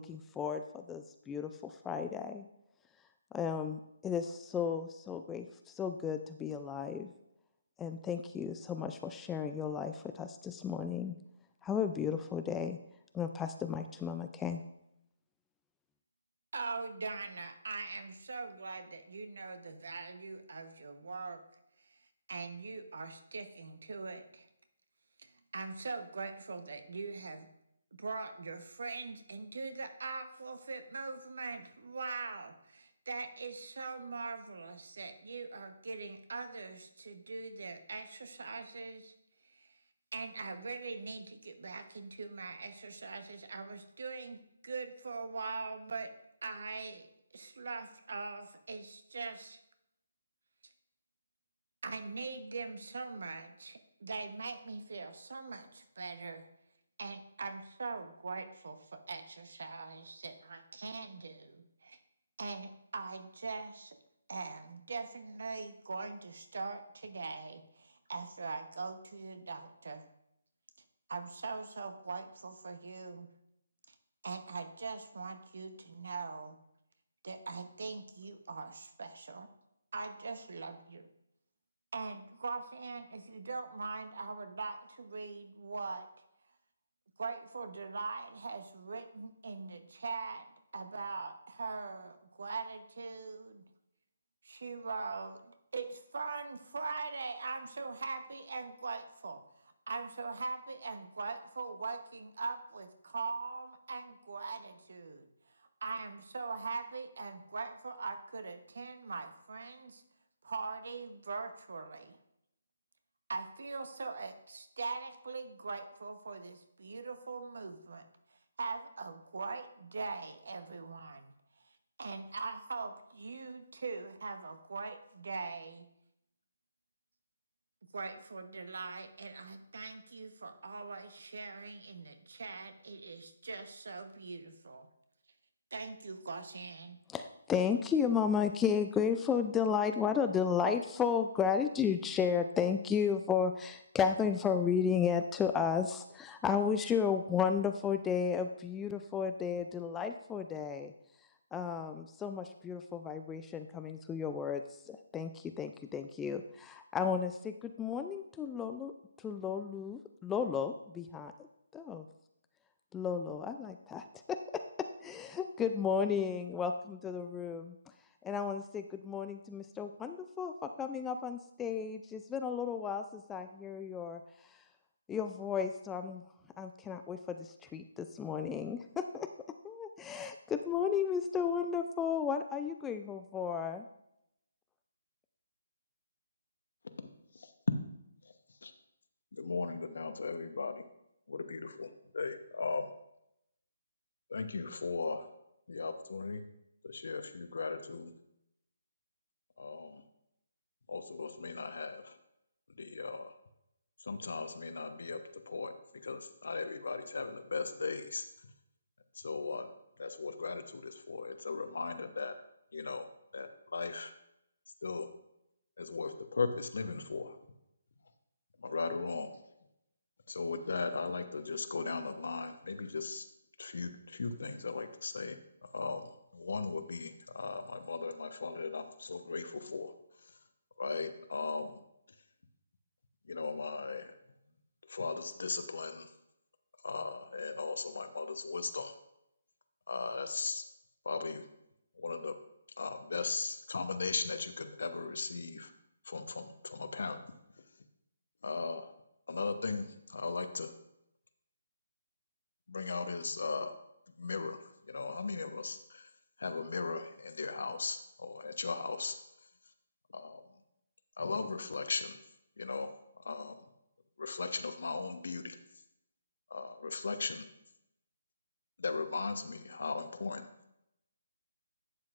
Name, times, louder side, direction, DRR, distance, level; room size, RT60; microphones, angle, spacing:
voice 1, 0.0-2.4 3.3-7.1 7.8-11.2 11.6-12.8 13.1-14.6 137.1-150.9 151.5-154.6 154.9-158.9 159.2-161.3 161.7-162.1 162.9-164.4 165.0-167.7 168.2-174.2 175.1-176.2 176.6-179.3 179.6-183.8, left 7 dB, 10° left, 7 dB, 0.4 m, -33 dB
voice 2, 16.5-21.4 21.9-22.0 22.3-24.5 25.2-27.5 28.0-39.1 39.5-39.7 40.1-44.4 44.6-46.1 46.4-47.1 47.3-49.6 51.8-56.5 57.0-62.0 62.4-64.0 64.3-70.0 71.1-73.3 73.9-74.0 74.2-76.6 77.2-79.5 79.9-81.1 81.9-86.1 87.2-90.5 90.7-93.6 94.4-99.4 99.9-105.3 105.6-110.0 110.4-112.2 113.3-118.0 118.6-121.3 122.0-125.8 127.9-134.9 135.7-137.0, right 4 dB, 65° right, 8 dB, 1.0 m, -41 dB
voice 3, 187.3-187.7 188.6-188.7 189.3-190.8 191.3-192.9 194.3-195.3 195.7-196.5 196.8-198.1 199.6-200.0 200.9-202.2 202.7-203.3 204.0-205.7 206.0-208.2 209.1-209.7 210.0-212.3 212.7-213.1 213.3-214.1 214.8-215.1 215.8-217.4 218.6-219.5 220.3-223.2 223.6-229.9 230.8-231.8 233.3-234.1 234.9-236.1 236.8-239.0 239.9-240.6 241.0-241.5 242.0-242.3 242.8-245.7 246.0-247.2 248.4-248.9 249.3-250.7 252.7-253.7 254.2-256.1 256.4-259.2 260.1-260.4 261.2-262.2 262.6-262.9 263.2-263.6 264.2-265.6 266.5-267.5 268.8-270.5, left 4 dB, 65° left, 9 dB, 0.9 m, -37 dB
11.5 x 7.5 x 2.5 m, 0.80 s
figure-of-eight pair, 145°, 0 cm